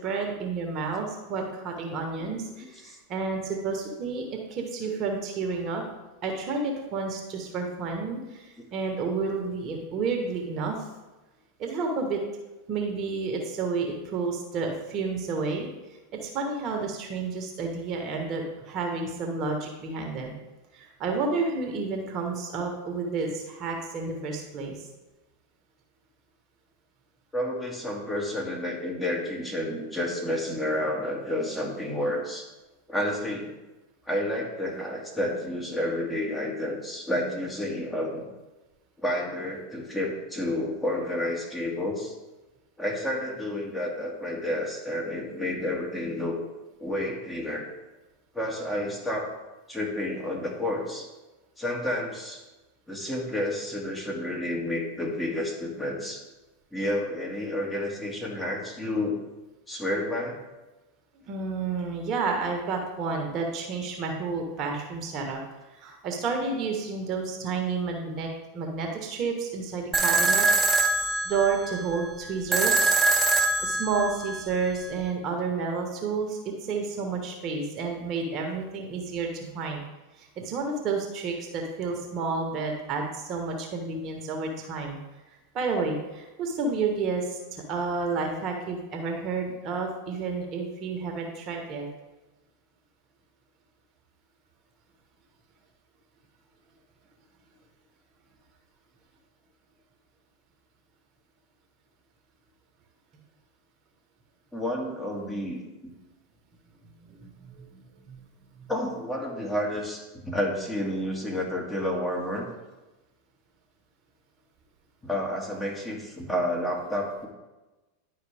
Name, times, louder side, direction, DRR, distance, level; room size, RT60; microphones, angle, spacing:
voice 1, 0.0-5.8 6.2-10.8 11.6-12.2 12.7-15.7 16.1-20.3 20.7-24.9 61.3-65.4 65.7-70.5 71.2-72.9 73.2-79.8 80.2-85.0 85.5-91.9 107.0-108.2 108.6-108.7, right 4 dB, 45° right, 2 dB, 1.4 m, -30 dB
voice 2, 27.3-32.5 32.9-33.6 34.0-38.3 39.0-42.1 42.8-46.4 46.8-47.7 48.3-49.3 49.7-51.1 51.6-52.5 52.9-56.2 56.7-59.2 59.7-60.4 104.5-105.6 108.7-112.5 115.0-117.3, left 1 dB, 10° left, -1 dB, 2.0 m, -30 dB
sound 1, 69.9-75.0, right 3 dB, 10° right, 1.0 m, -24 dB
11.0 x 4.5 x 3.5 m, 1.1 s
hypercardioid pair, 95°, 0 cm